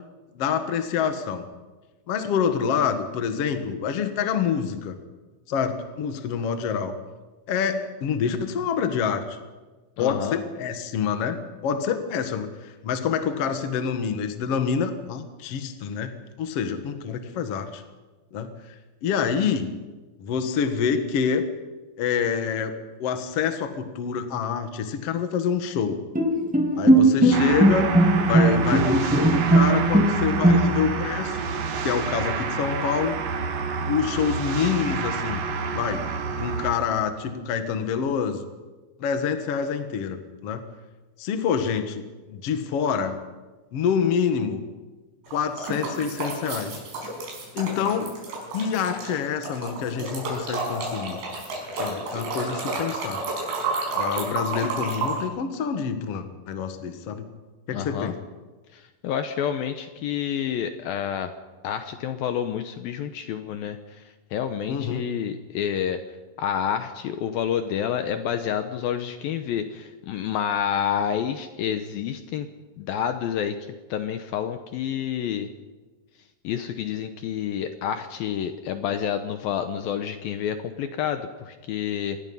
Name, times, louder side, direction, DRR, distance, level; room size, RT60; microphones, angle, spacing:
voice 1, 0.3-1.4 2.1-5.0 5.5-6.9 7.5-9.4 10.0-16.1 16.4-17.8 18.3-18.5 19.0-19.8 20.2-21.5 22.0-22.7 23.0-26.0 26.8-27.9 28.2-31.4 31.8-33.2 33.9-35.4 35.7-38.5 39.0-40.6 41.2-43.2 43.7-44.6 45.3-46.8 47.5-48.1 48.5-51.2 51.8-53.2 53.9-57.3 57.7-58.2 64.7-65.1, left 7 dB, 55° left, 8 dB, 1.8 m, -27 dB
voice 2, 10.0-10.4 57.7-58.1 58.7-61.3 61.6-64.0 64.3-66.0 66.4-72.5 72.8-73.6 73.9-75.5 76.4-82.2, left 9 dB, 75° left, 8 dB, 2.4 m, -29 dB
Bowed string instrument, 26.1-31.0, right 1 dB, 5° right, 1.0 m, -19 dB
sound 1, 27.3-36.8, right 5 dB, 55° right, 2.0 m, -28 dB
sound 2, 45.3-49.2 49.4-55.2, right 3 dB, 80° right, 7.3 m, -31 dB
26.0 x 19.5 x 5.5 m, 1.3 s
omnidirectional pair, 4.8 m